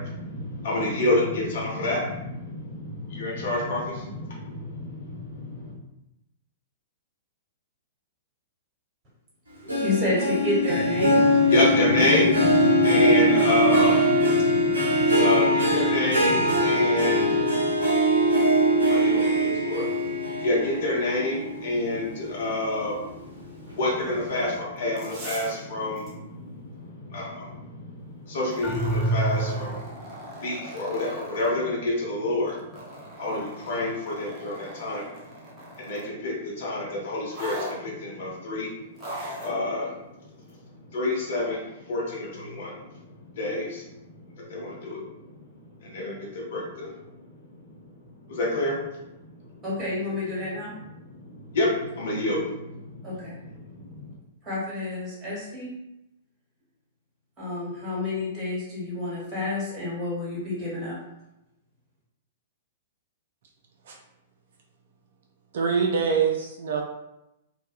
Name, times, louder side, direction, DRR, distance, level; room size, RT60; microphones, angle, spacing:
voice 1, 0.0-5.7 10.7-49.7 50.7-54.1, left 1 dB, 55° left, -3 dB, 0.8 m, -29 dB
voice 2, 9.6-11.3 49.6-50.7 53.0-53.3 54.4-55.7 57.4-61.0, left 2 dB, 30° right, -7 dB, 1.5 m, -29 dB
Harp, 9.7-22.4 22.8-23.2 23.7-23.8, equal, 80° right, 0.7 m, -22 dB
sound 1, 24.8-25.6 26.0-26.1 28.4-31.5 32.5-36.1 37.3-37.8 39.0-39.6 40.5-40.6, right 1 dB, 10° right, 0.8 m, -40 dB
sound 2, 28.6-30.1, right 2 dB, 25° left, 0.3 m, -26 dB
voice 3, 65.5-66.8, right 6 dB, 60° right, 0 dB, 0.4 m, -24 dB
2.6 x 2.2 x 2.4 m, 0.89 s
figure-of-eight pair, 105°, 0 cm